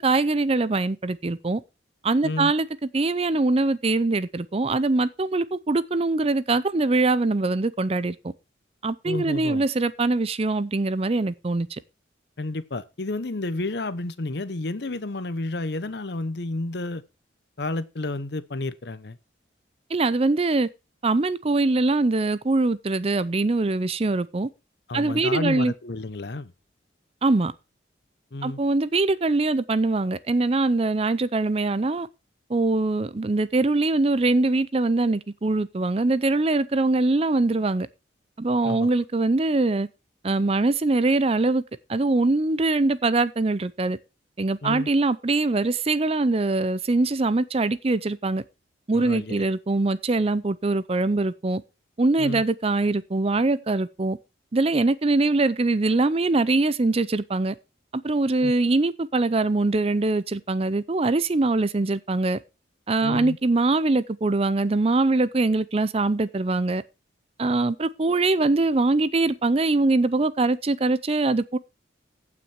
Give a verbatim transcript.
காய்கறிகள பயன்படுத்தியிருக்கோம். அந்த ம். காலத்துக்கு தேவையான உணவ தேர்ந்தெடுத்திருக்கோம். அத மத்தவங்களுக்கும் குடுக்கணுங்கிறதுக்காக அந்த விழாவ நம்ம வந்து கொண்டாடியிருக்கோம். அப்படிங்கிறதே ஓஹோஹோ! எவ்வளோ சிறப்பான விஷயம் அப்படிங்கிற மாரி எனக்கு தோணுச்சு. கண்டிப்பா. இது வந்து இந்த விழா அப்படின்னு சொன்னீங்க. அது எந்த விதமான விழா? எதனால வந்து இந்த காலத்துல வந்து பண்ணியிருக்கிறாங்க? இல்ல அது வந்து இப்ப அம்மன் கோயில்லலாம் அந்த கூழ் ஊத்துறது அப்படின்னு ஒரு விஷயம் இருக்கும். அது ஆமா. இந்த ஆடி வீடுகள்ல மாதத்துல இல்லைங்களா? ஆமா. ம். அப்போ வந்து வீடுகள்லயும் அத பண்ணுவாங்க. என்னன்னா, அந்த ஞாயிற்றுக்கிழமை ஆனா, இப்போ இந்த தெருவுலயே வந்து ஒரு ரெண்டு வீட்ல வந்து அன்னைக்கு கூழ் ஊத்துவாங்க. அந்த தெருவுல இருக்கிறவங்க எல்லாம் வந்துருவாங்க. அப்போ ஓஹோ! அவங்களுக்கு வந்து அ மனசு நிறையிற அளவுக்கு அதுவும் ஒன்று, ரெண்டு பதார்த்தங்கள் இருக்காது. எங்க ம். பாட்டிலாம் அப்படியே வரிசைகளா அந்த செஞ்சு சமைச்சு அடுக்கி வச்சிருப்பாங்க. பரவாயில்லையே! முருங்கைக்கீரை இருக்கும், மொச்சை எல்லாம் போட்டு ஒரு குழம்பு இருக்கும். இன்னும் ம். ஏதாவது காய் இருக்கும், வாழைக்காய் இருக்கும். இதெல்லாம் எனக்கு நினைவுல இருக்குது. இது எல்லாமே நெறைய செஞ்சு வச்சிருப்பாங்க. அப்புறம் ஒரு ம். இனிப்பு பலகாரம் ஒன்று, ரெண்டு வச்சிருப்பாங்க. அது ஏதோ அரிசி மாவுல செஞ்சிருப்பாங்க. அ ம். அன்னைக்கு மாவிளக்கு போடுவாங்க. அந்த மாவிளக்கும் எங்களுக்கெல்லாம் சாப்பிட தருவாங்க. அ அப்புறம் கூழே வந்து வாங்கிட்டே இருப்பாங்க. இவங்க இந்த பக்கம் கரைச்சு, கரைச்சு அது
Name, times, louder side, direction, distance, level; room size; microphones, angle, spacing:
voice 1, 0.0-1.6 2.0-2.7 2.9-8.2 8.8-11.8 19.9-20.7 21.0-24.5 24.9-25.7 27.2-27.5 28.4-32.1 32.5-37.9 38.4-39.9 40.2-41.6 41.9-44.0 44.4-48.4 48.9-51.6 52.0-54.2 54.5-57.6 57.9-62.4 62.9-66.8 67.4-71.6, right 2 dB, 30° right, 0.5 m, -23 dB
voice 2, 9.0-9.6 12.4-17.0 17.6-19.2 24.9-26.5 28.3-28.6 38.6-38.9 44.6-44.9 48.9-49.4 52.2-52.4 58.4-58.5 63.0-63.4, left 2 dB, 60° left, 0.8 m, -31 dB
15.0 x 6.0 x 4.4 m
head